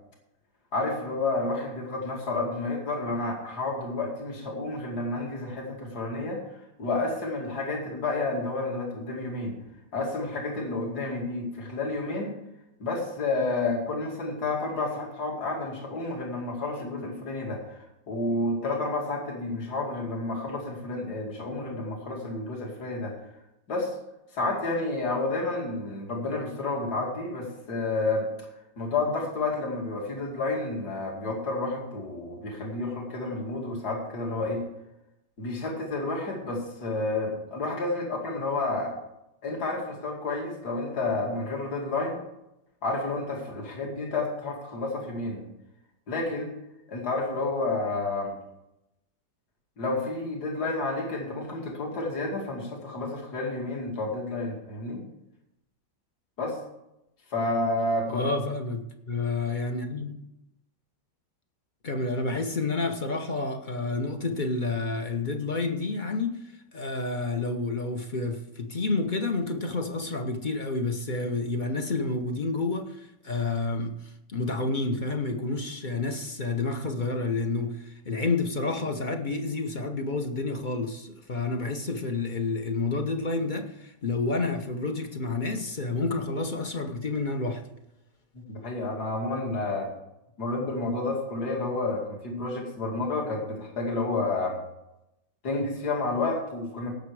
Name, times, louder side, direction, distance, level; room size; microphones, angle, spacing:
voice 1, 0.7-9.6 9.9-12.3 12.8-23.1 23.7-23.9 24.3-28.5 28.8-34.6 35.4-39.0 39.4-42.2 42.8-45.5 46.1-46.5 46.9-48.4 49.8-55.0 56.4-56.6 57.3-58.3 88.3-89.9 90.4-94.6 95.4-96.9, left 2 dB, 55° left, 2.9 m, -30 dB
voice 2, 58.1-60.2 61.8-66.3 66.7-73.9 74.3-87.7, left 3 dB, 35° left, 0.8 m, -29 dB
17.5 x 6.6 x 4.8 m
omnidirectional pair, 2.0 m